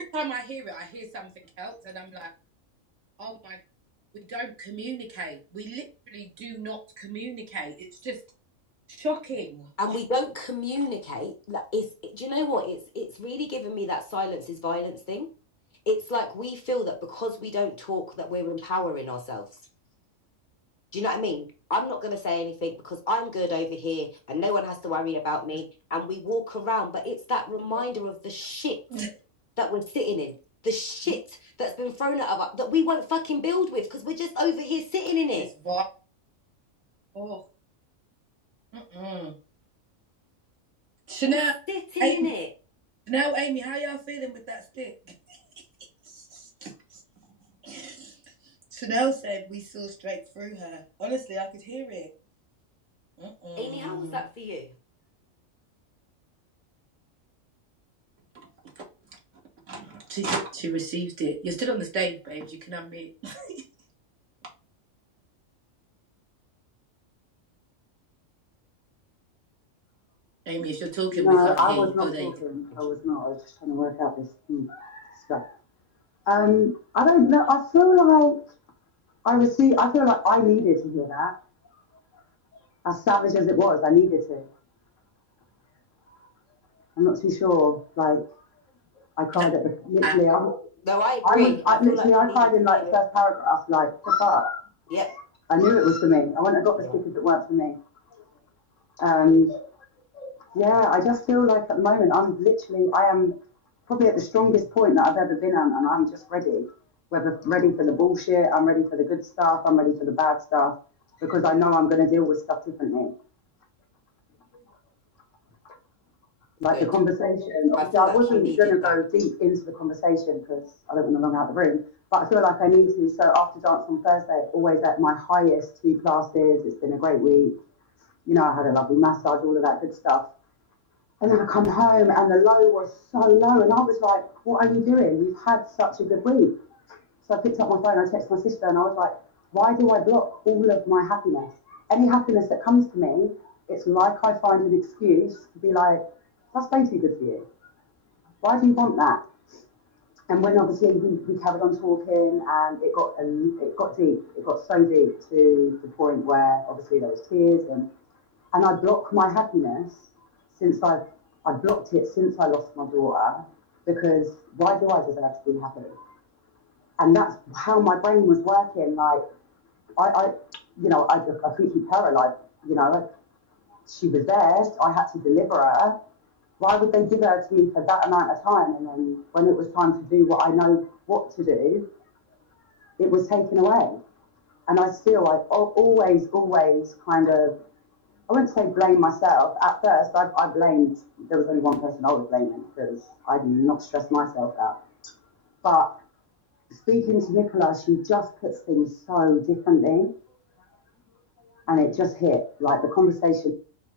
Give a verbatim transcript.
every time I hear it, I hear something else, and I'm like, oh my, we don't communicate. We literally do not communicate. It's just shocking. And we don't communicate. Like, it's, do you know what? It's it's really given me that silence is violence thing. It's like we feel that because we don't talk that we're empowering ourselves. Do you know what I mean? I'm not going to say anything because I'm good over here and no one has to worry about me. And we walk around, but it's that reminder of the shit that we're sitting in. The shit that's been thrown at us that we won't fucking build with because we're just over here sitting in it. What? Oh. Mm-mm. Chanel, sitting Amy, in it. Now, Amy, how y'all feeling with that stick? Chanel said we saw straight through her. Honestly, I could hear it. Mm-mm. Amy, how was that for you? She, she received it. You're still on the stage, babes. You can unmute. Amy, if you're talking, no, we can't I hear was you. Not oh, talking. I was not. I was just trying to work out this stuff. Um, I don't know. I feel like I received. I feel like I needed to hear that. As savage as it was, I needed to. I'm not too sure. Like, I cried at the literally. I, no, I agree. I, I, I literally, like I cried in like first paragraph. Like, the fuck. Yep. I knew it was for me. I wouldn't have got the stickers that weren't for me. Um. Yeah, I just feel like at the moment I'm literally, I am probably at the strongest point that I've ever been at, and I'm just ready. Whether ready for the bullshit, I'm ready for the good stuff, I'm ready for the bad stuff, because I know I'm going to deal with stuff differently. Like the conversation, I, I wasn't going to go deep into the conversation because I don't want to long out the room, but I feel like I need to. So after dance on Thursday, always at my highest two classes, it's been a great week. You know, I had a lovely massage, all of that good stuff. And then I come home and the low was so low and I was like, what are you doing? You've had such a good week. So I picked up my phone, I texted my sister and I was like, why do I block all of my happiness? Any happiness that comes to me, it's like I find an excuse to be like, that's way too good for you. Why do you want that? And when obviously we, we carried on talking and it got it got deep, it got so deep to the point where obviously there was tears and and I blocked my happiness since I've, I blocked it since I lost my daughter, because why do I deserve to be happy? And that's how my brain was working. Like, I, I you know, I, I treated her like, you know, she was there, I had to deliver her. Why would they give her to me for that amount of time? And then when it was time to do what I know what to do, it was taken away. And I still, I've always, always kind of, I wouldn't say blame myself. At first, I, I blamed, there was only one person I was blaming because I did not stress myself out. But speaking to Nicola, she just puts things so differently. And it just hit, like the conversation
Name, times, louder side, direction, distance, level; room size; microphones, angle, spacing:
voice 1, 0.0-1.3 1.6-2.1 3.2-3.6 4.3-5.8 6.1-8.2 9.0-10.0 28.9-29.1 31.1-31.2 35.6-35.8 37.1-37.4 38.7-39.3 41.1-41.5 42.0-42.3 43.1-45.4 46.1-46.7 47.6-48.1 48.7-52.1 53.2-54.2 58.3-58.5 58.8-58.9 59.7-63.6 70.5-72.3 89.3-89.4 90.0-90.1, right 3 dB, 70° right, 1.6 m, -31 dB
voice 2, 9.8-15.3 15.9-19.4 20.9-25.7 25.9-28.8 29.6-30.3 30.6-31.2 31.6-35.5 41.3-41.4 41.7-42.5 53.6-54.7 90.8-93.0 94.9-95.1 96.8-97.0 116.7-116.9 117.8-118.9, left 3 dB, 45° left, 0.7 m, -28 dB
voice 3, 71.1-73.3 73.6-75.0 75.3-75.5 76.3-78.4 79.2-81.4 82.8-84.4 87.0-88.2 89.2-90.5 91.2-94.6 95.5-96.8 97.1-97.8 99.0-99.7 100.1-103.3 103.9-106.6 107.1-110.7 111.2-113.1 116.6-121.8 122.1-127.5 128.3-130.2 131.2-132.9 133.1-136.5 137.3-139.1 139.5-141.5 141.9-143.3 143.7-145.3 145.6-146.0 146.5-147.4 148.4-149.2 150.3-154.2 154.4-155.7 156.0-157.8 158.5-159.9 160.6-161.0 161.4-163.4 163.9-164.3 164.5-166.0 167.0-169.2 170.0-170.4 170.8-172.3 172.6-173.0 173.9-175.9 176.6-180.8 181.1-181.8 183.0-184.0 184.7-187.5 188.3-190.9 191.2-193.0 193.2-194.8 195.6-196.0 196.9-200.1 201.7-203.5, left 5 dB, 75° left, 1.3 m, -21 dB
5.0 x 2.0 x 4.3 m
omnidirectional pair, 1.3 m